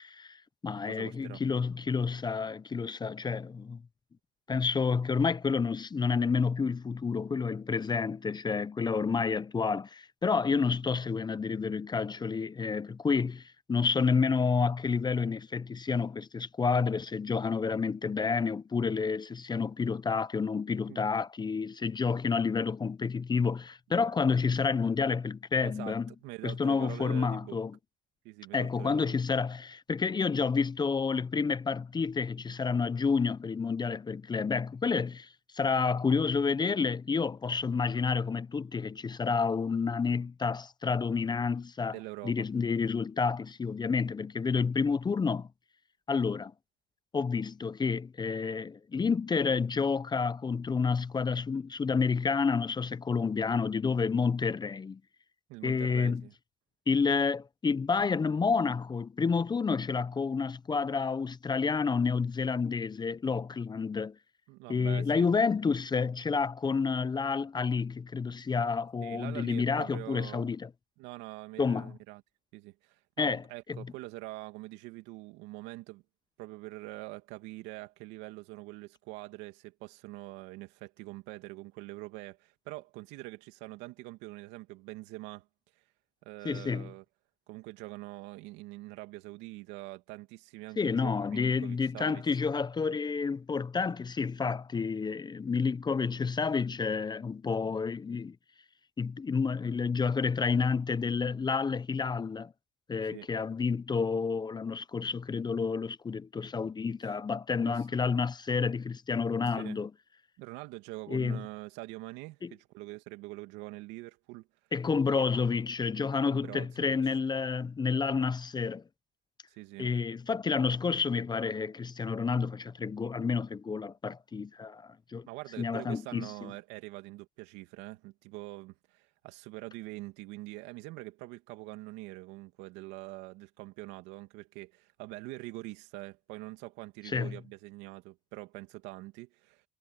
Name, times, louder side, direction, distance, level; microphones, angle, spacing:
voice 1, 0.2-3.8 4.5-26.1 26.4-27.8 28.5-42.0 42.2-45.5 46.1-46.5 47.1-55.0 55.6-56.2 56.9-64.2 64.7-70.7 71.6-71.9 73.2-73.4 73.7-73.8 86.4-86.9 90.8-98.4 99.0-102.5 102.9-109.9 111.1-111.4 112.4-112.5 114.7-118.8 119.8-125.3 125.6-126.5 137.1-137.4, left 5 dB, 25° left, 0.7 m, -29 dB
voice 2, 0.9-1.4 20.9-21.0 25.6-27.6 28.2-29.2 41.9-42.5 55.5-56.3 64.5-65.3 69.0-70.5 71.0-72.2 72.5-76.0 76.4-85.5 86.2-87.0 87.5-92.2 103.1-103.3 107.6-107.8 109.6-109.8 110.4-114.5 115.1-115.2 116.2-117.0 119.6-119.9 125.3-139.6, right 20 dB, 75° right, 2.6 m, -44 dB
supercardioid pair, 80°, 18 cm